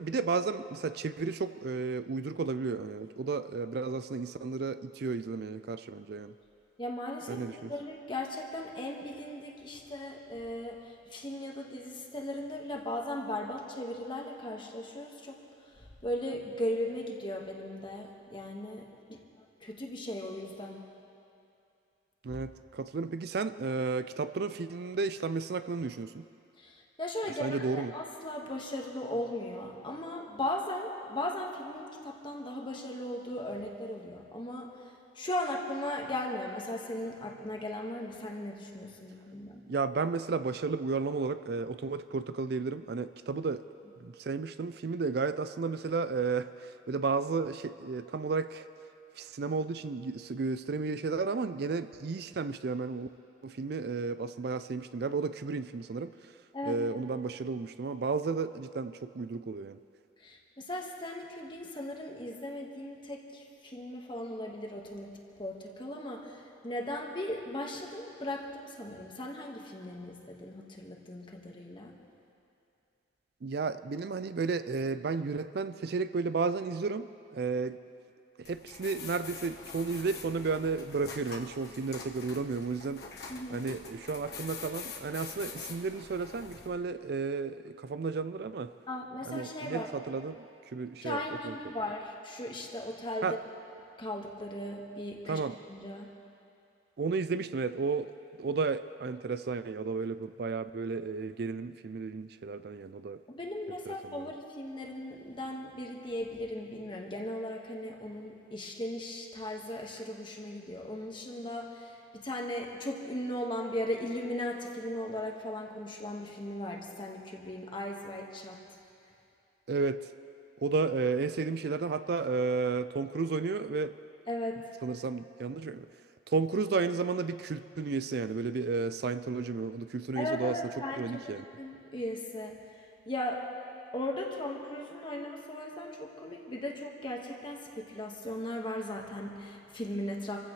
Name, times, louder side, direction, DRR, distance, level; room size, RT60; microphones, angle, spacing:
voice 1, 0.0-6.3 7.3-7.7 22.2-26.2 27.4-27.9 39.7-43.6 44.0-48.7 49.2-53.1 53.4-56.3 56.7-59.8 73.4-77.1 77.3-77.8 78.4-83.0 83.5-88.7 89.3-91.6 93.2-93.4 95.3-95.6 97.0-98.1 98.4-103.2 103.9-104.3 119.7-120.1 120.6-123.9 124.8-125.9 126.3-130.6 131.0-131.4, right 4 dB, 55° right, 12 dB, 0.4 m, -33 dB
voice 2, 6.8-15.4 15.7-19.2 19.6-20.8 22.3-22.4 26.6-39.6 56.5-56.8 60.2-65.1 65.4-71.9 83.3-83.6 88.9-89.9 91.0-93.3 94.0-95.4 95.7-96.1 103.3-118.6 124.3-124.7 130.1-133.5 133.9-140.4, left 1 dB, 25° left, 1 dB, 1.5 m, -37 dB
sound 1, 78.4-86.7, left 5 dB, 60° left, 1.4 m, -45 dB
27.0 x 15.5 x 3.2 m, 2.6 s
head